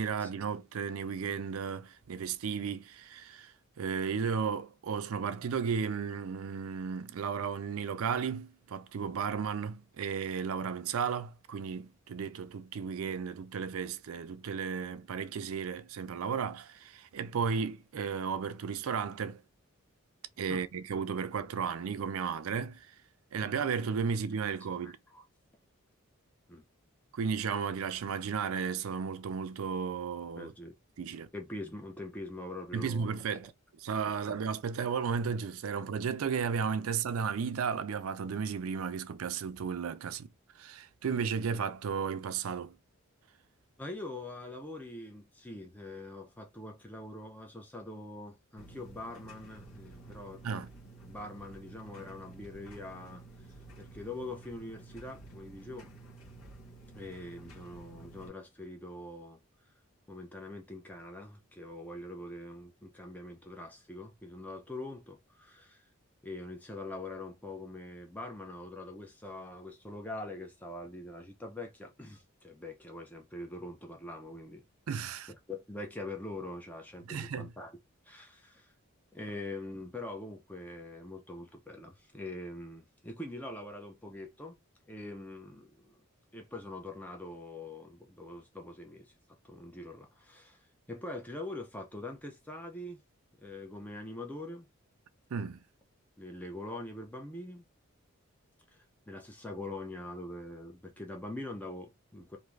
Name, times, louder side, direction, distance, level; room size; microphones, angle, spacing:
voice 1, 0.0-19.4 20.4-22.9 23.3-25.0 27.1-30.5 31.0-31.3 32.7-40.3 40.6-42.8 50.4-50.7 74.9-75.3 77.1-77.5 95.3-95.6, right 6 dB, 75° right, 0.4 m, -34 dB
voice 2, 24.8-25.2 26.5-26.6 30.3-30.7 31.3-33.1 34.1-34.4 43.8-50.5 51.1-53.5 53.8-55.9 56.9-59.4 60.1-65.9 66.2-74.7 75.5-77.7 78.1-78.7 79.1-84.6 84.9-86.0 86.3-89.1 89.4-93.0 93.4-94.7 96.2-97.6 98.7-102.4, left 2 dB, 5° left, 0.5 m, -43 dB
sound 1, 48.6-58.3, right 2 dB, 80° left, 0.9 m, -51 dB
2.6 x 2.4 x 3.1 m
head